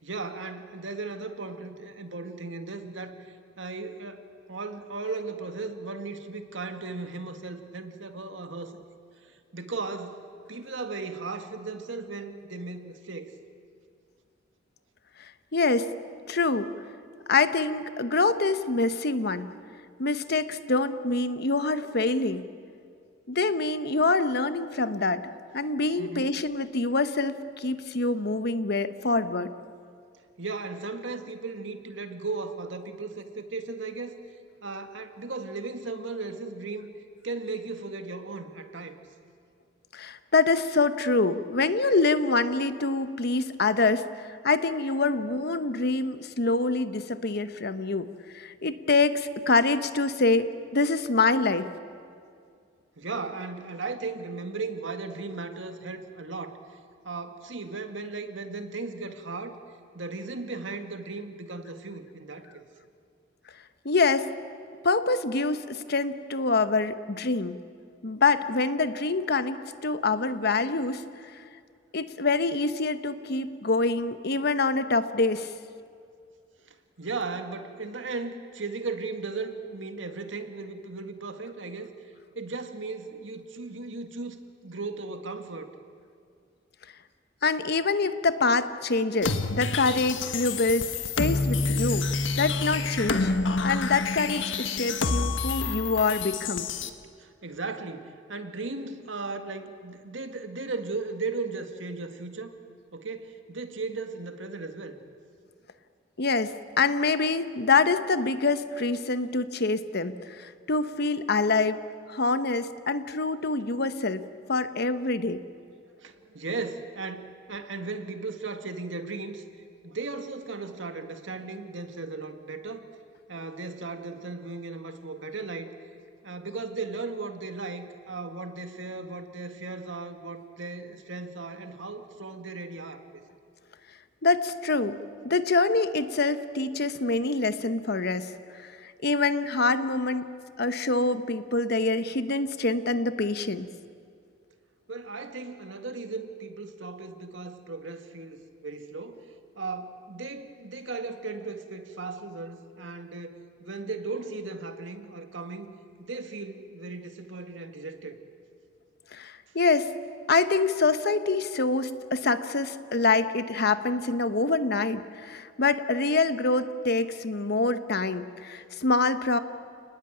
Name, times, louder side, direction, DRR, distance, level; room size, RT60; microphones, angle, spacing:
voice 1, 0.0-8.8 9.3-13.3 26.0-26.4 30.4-34.2 34.6-36.9 37.2-39.0 53.0-56.6 57.0-59.6 59.9-62.6 76.7-81.9 82.4-85.7 95.4-95.5 97.2-102.6 102.9-105.0 116.0-119.4 119.8-122.9 123.3-125.7 126.2-133.0 144.9-149.2 149.6-155.7 156.0-158.2, right 3 dB, 90° right, 7 dB, 1.9 m, -36 dB
voice 2, 15.5-15.9 16.3-16.7 17.3-19.5 20.0-22.4 23.3-29.5 39.9-48.1 48.3-50.5 50.7-51.7 63.8-64.3 64.8-67.6 68.0-71.1 71.9-75.5 87.4-90.9 91.2-92.1 92.4-93.3 93.6-96.7 106.2-111.8 112.1-115.4 134.2-135.0 135.2-138.3 138.6-140.3 140.6-143.7 159.1-159.9 160.3-169.4, left 3 dB, 60° left, 11 dB, 1.1 m, -25 dB
sound 1, 89.2-96.9, left 3 dB, 85° left, 1.3 m, -28 dB
29.5 x 20.0 x 9.1 m, 2.2 s
head